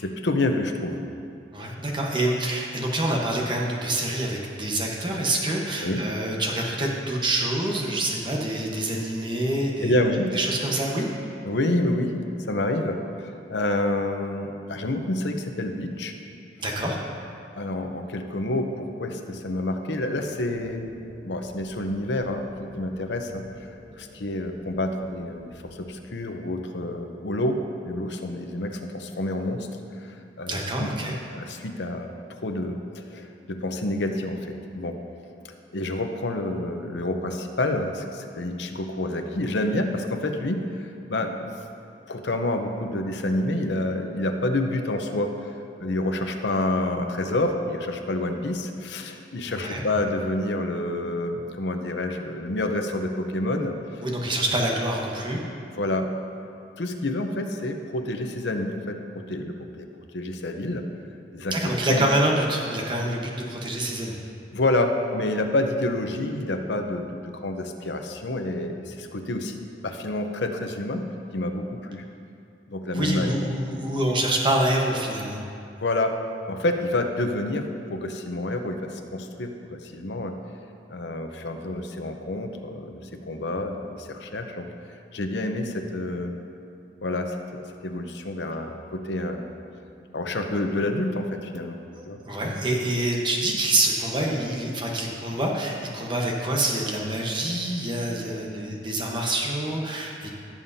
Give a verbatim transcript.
C'est plutôt bien vu, je trouve. Ouais, d'accord et et donc là, on a parlé quand même de de séries avec des acteurs. Est-ce que, Oui. heu, tu regardes peut-être d'autres choses? Je sais pas, des des animés, Eh des bien, oui. des choses comme ça, oui? Oui, oui, oui, ça m'arrive. Heu, bah, j'aime beaucoup une série qui s'appelle Bleach. D'accord. Alors, en quelques mots, pourquoi est-ce que ça m'a marqué? Là là, c'est bon, c'est bien sûr l'univers, hein, qui qui m'intéresse, hein. Tout ce qui est, heu, combattre les, heu, les forces obscures ou autres, heu, holos. Les holos sont des humains qui sont transformés en monstres, heu, D'accord, suite OK. bah, suite à trop de de pensées négatives, en fait. Bon et je reprends le le héros principal, c'est s'appelle Ichigo Kurosaki et je l'aime bien parce qu'en fait, lui, bah, contrairement à beaucoup de dessins animés, il a il a pas de but en soi. Il recherche pas un un trésor, il recherche pas le One Piece, il cherche pas OK. à devenir le comment dirais-je? Le meilleur dresseur de Pokémon. Oui, donc il cherche pas la gloire non plus. Voilà. Tout ce qu'il veut, en fait, c'est protéger ses amis, en fait, proté le proté protéger sa ville, des D'accord, donc il a quand même un but. Il a quand même le but de protéger ses amis. Voilà, mais il a pas d'idéologie, il a pas de de de grandes aspirations et c'est ce côté aussi, bah, finalement très, très humain qui m'a beaucoup plu. Donc la même Oui, ani où où où on cherche pas un héros, finalement. Voilà. En fait, il va devenir progressivement héros, il va se construire progressivement, heu heu, au fur et à mesure de ses rencontres, heu, de ses combats, de ses recherches, donc j'ai bien aimé cette, heu, voilà, cette cette évolution vers un côté, heu, la recherche de de l'adulte, en fait, finalement, tu vois? Ouais et et tu dis qu'il ce combat, il il enfin qu'il combat, il combat avec quoi? C'est il y a de la magie? Il y a il y a des des arts martiaux? Et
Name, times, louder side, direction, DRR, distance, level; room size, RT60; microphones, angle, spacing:
voice 1, 0.0-1.0 1.6-1.7 5.8-6.0 9.8-10.3 11.4-16.1 16.7-16.8 17.5-20.9 21.2-22.4 22.8-23.4 24.0-29.7 30.0-30.9 31.3-34.9 35.7-40.6 41.1-41.5 42.1-54.0 55.8-56.1 56.8-59.9 60.1-60.8 61.3-62.1 64.5-71.0 71.3-72.0 72.7-73.3 75.8-76.2 76.5-80.3 80.9-83.0 83.3-84.7 85.1-86.4 87.0-89.5 90.1-91.8 92.1-92.2, left 1 dB, 80° left, 5 dB, 0.8 m, -28 dB
voice 2, 1.5-9.9 10.3-11.1 16.6-17.0 30.5-31.1 49.4-49.8 54.0-55.4 61.5-64.2 72.9-75.4 91.9-100.3, right 1 dB, 25° right, -1 dB, 1.1 m, -26 dB
(GF) Radiator stream, 20.2-26.0, equal, 20° left, 1.3 m, -49 dB
16.5 x 7.3 x 2.8 m, 2.6 s
head